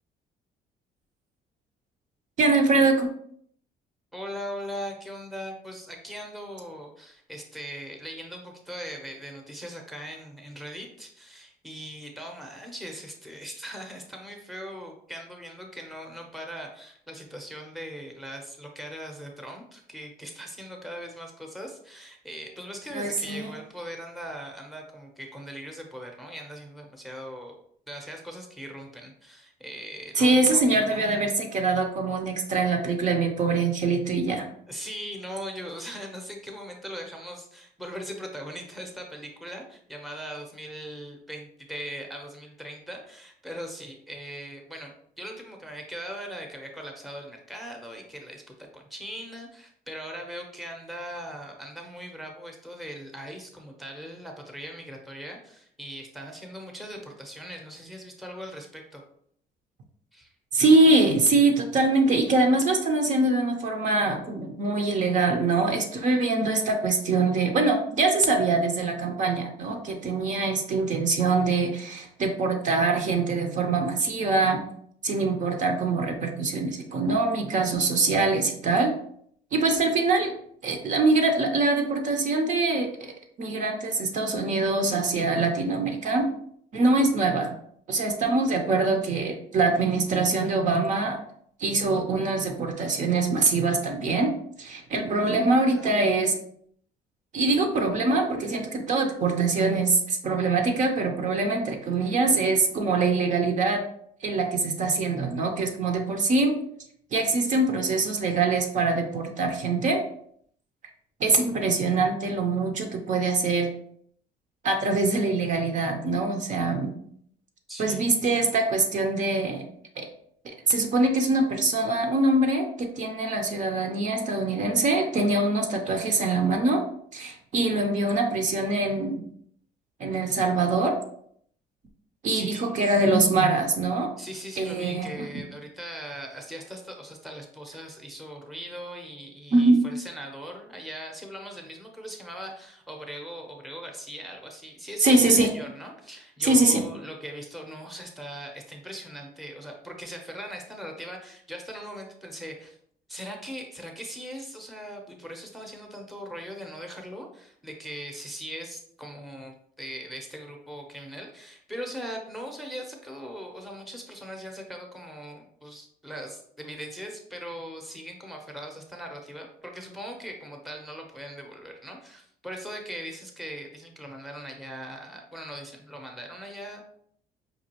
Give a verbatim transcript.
¿Qué onda, Alfredo? Hola, hola, ¿qué onda? Pues aquí ando, este, leyendo un poquito de, de- de noticias acá en, en Reddit y no manches, este, está, está muy feo que ando viendo que no, no para la situación de las loqueras de Trump, que, que está haciendo cada vez más cosas. Eh, pues ves que Ay, desde que llegó al sí. poder anda, anda como que con delirios de poder, ¿no? Y anda haciendo demasiado, demasiadas cosas que irrumpen. Eh, lo Sí, ese último señor debió de que haberse quedado como un extra en la película de Mi pobre angelito y ya. Sí, no, yo, o sea, no sé en qué momento lo dejamos volverse protagonista de esta película llamada dos mil veinte a dos mil treinta, pero sí, eh, bueno, yo lo último que me había quedado era de que había colapsado el mercado y que la disputa con China, pero ahora veo que anda, anda muy bravo esto del ICE como tal, la patrulla migratoria, y están haciendo muchas deportaciones, no sé si has visto algo al respecto. Sí, sí, totalmente. Y que además lo están haciendo de una forma muy ilegal, ¿no? Estuve viendo esta cuestión de, bueno, ya se sabía desde la campaña, ¿no? Que tenía esta intención de deportar gente de forma masiva, sin importar como repercusiones económicas o sociales y tal. Y pues al final, eh, la migra- la, la deportación de eh, migrantes de Estados Unidos hacia Latinoamérica no es nueva. O sea, estamos de acuerdo que la administración de Obama hizo unas deportaciones masivas también. El problema ahorita es, y digo problema porque siento que toda deportación es, es problemática, pero problema entre comillas es como la ilegalidad en la que se está haciendo, ¿no? Que es como de por sí ya existen procesos legales para deportar gente. Es impresionante lo mucho que puede hacer a través de la ilegalidad, ¿no? O sea, pues Sí. viste esta cuestión de, eh, eh, se supone que es una persona, un hombre que tiene la ciudadanía estadounidense, tenía unos tatuajes en la mano y lo envió a una prisión en, en El Salvador y dijo que Sí. era de los maras, ¿no? Sí, sí, sí, lo vi, Eh, que ahorita ya está, hasta, o sea, hasta la esposa hizo ruido y, y fue el senador allá, si hablamos del mismo, creo que se llamaba Obrego, Obrego García, algo así. Sí, sí sí, es sí, el sí, señor, ¿no? sí, sí, sí. Yo lo que he visto, no, o sea, está, está impresionante, o sea, porque se aferran a esta narrativa. Yo hasta en un momento pensé, ¿será que, será que sí es? O sea, y por eso están haciendo tanto rollo de no dejarlo, de que sí, sí es como de, de este grupo criminal. Pero, o sea, no, o sea, ya han sacado, o sea, muchas personas ya han sacado como, pues, las evidencias, pero siguen como aferrados a esta narrativa, porque supongo que como tal no lo pueden devolver, ¿no? Por eso de que dices que, dicen que lo mandaron allá, bueno, no dicen, lo mandaron allá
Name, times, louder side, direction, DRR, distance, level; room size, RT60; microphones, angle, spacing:
voice 1, 2.4-3.1 22.9-23.5 30.1-34.5 60.5-74.6 75.0-78.9 79.5-80.3 80.6-83.1 83.4-86.3 86.7-87.5 87.9-91.2 91.6-94.3 94.6-96.3 97.3-103.8 104.2-106.5 107.1-110.0 111.2-113.7 114.6-116.9 117.8-119.6 120.0-120.1 120.4-126.8 127.1-129.3 130.0-131.0 132.2-134.1 134.6-135.3 139.5-139.8 145.0-145.5 146.4-146.9, right 3 dB, 45° right, 4 dB, 0.7 m, -23 dB
voice 2, 4.1-27.6 27.9-31.3 34.7-59.0 60.1-60.3 95.7-95.9 117.7-118.4 132.3-132.8 134.2-152.8 153.1-176.8, equal, ahead, 1 dB, 0.7 m, -40 dB
5.2 x 2.3 x 2.9 m, 0.65 s
cardioid pair, 110°, 17 cm